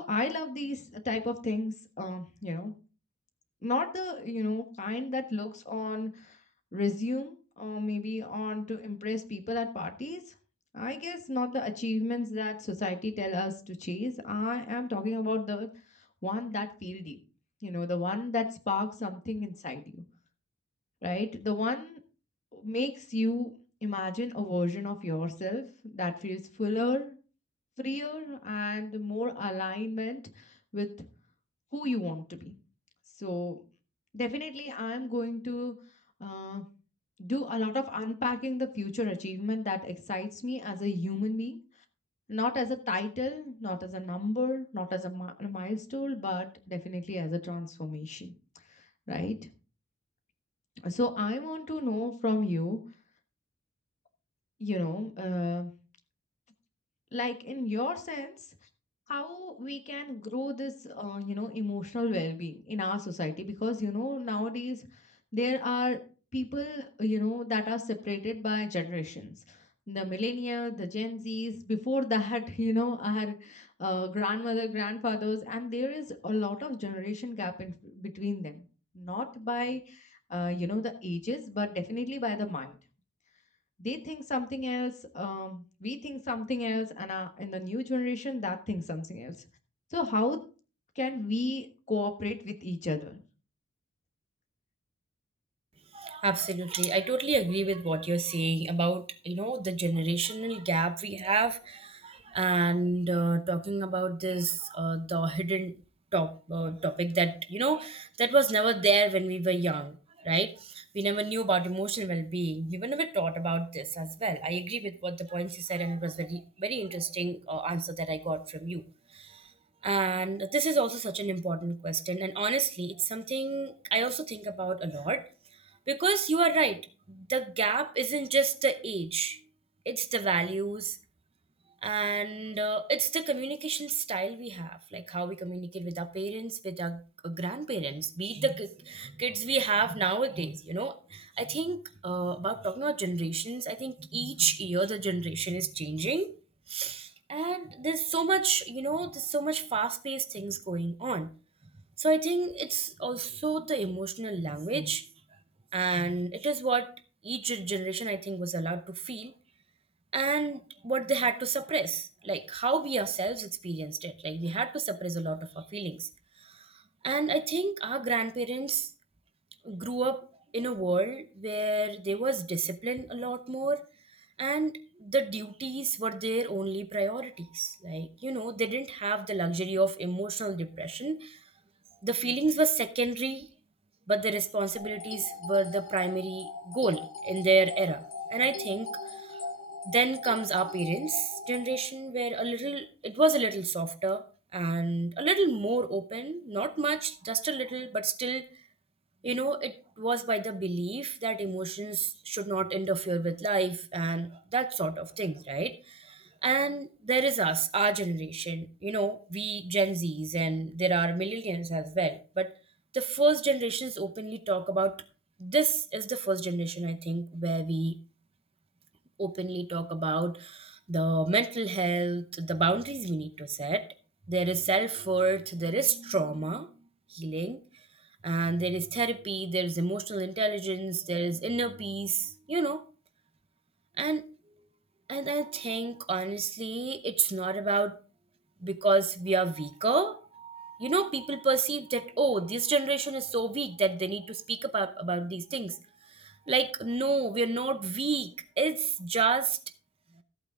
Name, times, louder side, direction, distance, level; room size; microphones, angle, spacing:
voice 1, 0.0-2.7 3.6-6.4 6.7-10.2 10.7-15.7 16.2-17.2 17.6-19.8 21.0-22.0 22.5-23.5 23.8-25.7 25.9-27.2 27.8-31.1 31.7-32.5 33.2-33.6 34.1-35.7 36.2-36.6 37.2-41.6 42.3-48.3 49.1-49.4 50.8-52.8 54.6-55.7 57.1-58.4 59.1-64.9 65.3-66.0 66.3-78.6 78.9-82.7 83.8-89.3 89.9-90.4 91.0-93.2, left 2 dB, 35° left, 1.3 m, -33 dB
voice 2, 95.9-105.7 106.1-118.8 119.1-119.5 119.8-125.2 125.9-126.8 127.1-129.4 129.9-131.0 131.8-146.3 146.7-151.3 152.0-155.0 155.7-156.9 157.2-159.3 160.1-166.1 166.4-166.7 167.0-168.9 169.6-170.2 170.5-173.8 174.4-174.7 175.0-181.4 182.0-183.5 184.1-189.4 189.9-194.2 194.5-198.6 199.2-212.5 212.9-215.0 215.4-218.0 219.2-223.8 224.3-226.7 227.1-227.6 228.2-232.8 234.0-234.2 235.1-237.9 238.6-245.8 246.1-248.3 248.6-249.6, right 3 dB, 30° right, 0.7 m, -29 dB
sound 1, 184.7-191.8, left 3 dB, 75° left, 2.7 m, -40 dB
14.0 x 8.5 x 3.6 m
head